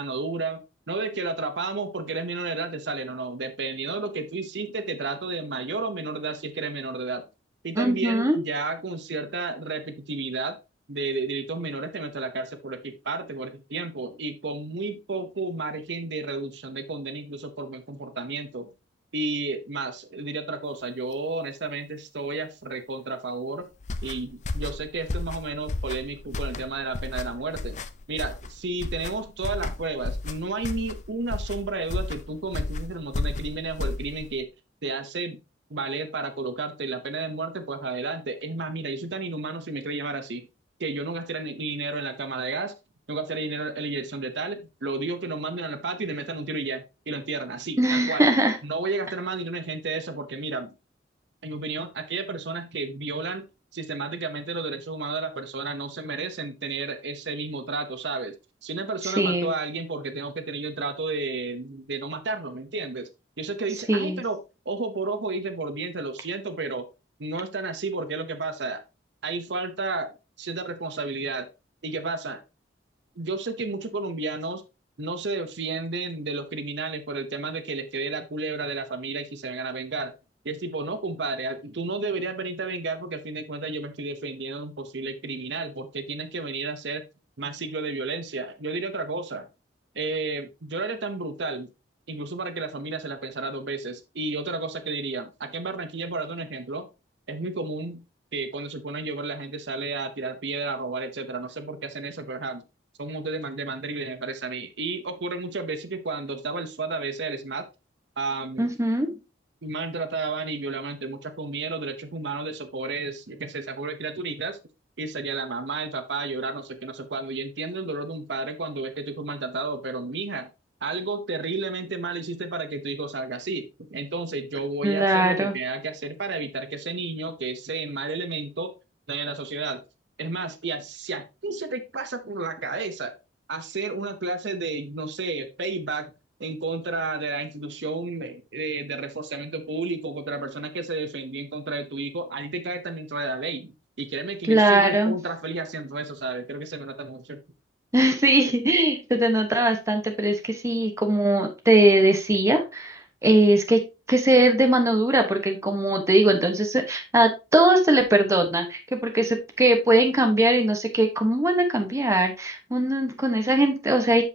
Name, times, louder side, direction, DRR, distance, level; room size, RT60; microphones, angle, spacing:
voice 1, 0.0-7.2 7.6-10.6 10.9-18.7 19.1-23.7 24.0-27.8 28.1-34.5 34.8-35.4 35.7-40.5 40.8-42.7 43.1-48.2 48.6-50.7 51.4-53.5 53.7-58.3 58.6-63.1 63.4-64.4 64.7-66.9 67.2-68.8 69.2-70.1 70.4-71.5 71.8-72.4 73.2-74.6 75.0-80.1 80.4-87.0 87.4-89.5 89.9-91.7 92.1-96.9 97.3-98.0 98.3-102.6 103.0-107.7 108.2-108.7 109.6-114.6 115.0-120.5 120.8-128.7 129.1-129.8 130.2-133.1 133.5-136.1 136.4-147.4, right 3 dB, 70° right, 10 dB, 0.9 m, -32 dB
voice 2, 7.8-8.4 47.8-48.6 59.0-59.5 63.9-64.2 108.6-109.1 124.8-125.5 144.5-145.1 147.9-153.8 154.1-164.2, right 1 dB, 15° right, 5 dB, 1.1 m, -20 dB
sound 1, 23.8-34.4, left 2 dB, 40° left, 0.5 m, -32 dB
8.0 x 6.7 x 2.8 m, 0.26 s
head